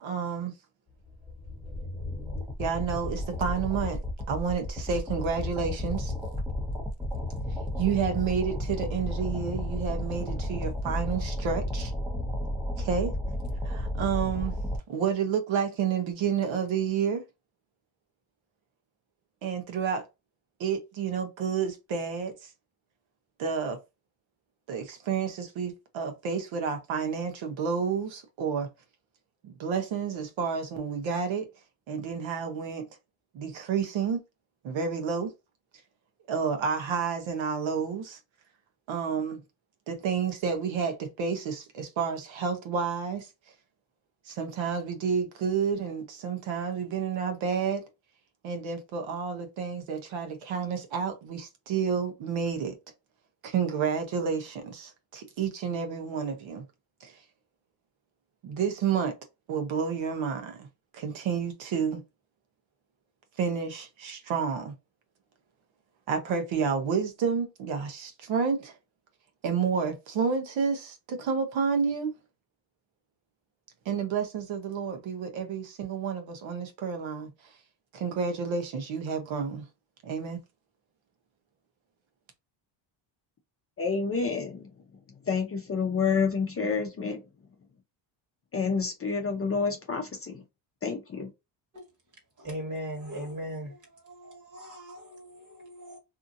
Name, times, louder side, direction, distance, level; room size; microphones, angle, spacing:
voice 1, 0.0-0.5 2.6-4.0 4.3-6.1 7.8-11.9 12.8-13.1 13.6-14.6 14.9-17.2 19.4-20.0 20.6-22.5 23.4-23.8 24.7-28.7 29.4-31.5 31.9-32.9 33.3-34.2 34.6-35.3 36.3-38.2 38.9-39.4 39.9-43.3 44.2-47.8 48.4-52.8 53.4-56.6 57.0-57.2 58.4-59.1 59.5-60.7 60.9-62.0 63.4-64.7 66.1-68.7 69.4-72.1 73.8-77.6 77.9-79.7 80.0-80.4, right 6 dB, 65° right, 0.9 m, -30 dB
sound 1, 1.0-14.8, left 1 dB, 5° right, 0.9 m, -32 dB
voice 2, 83.8-84.7 85.2-87.2 88.5-90.4 90.8-91.3, left 5 dB, 30° left, 0.5 m, -29 dB
voice 3, 92.4-93.8 94.0-96.0, equal, 35° right, 1.6 m, -39 dB
2.8 x 2.5 x 2.5 m
cardioid pair, 120°, 49 cm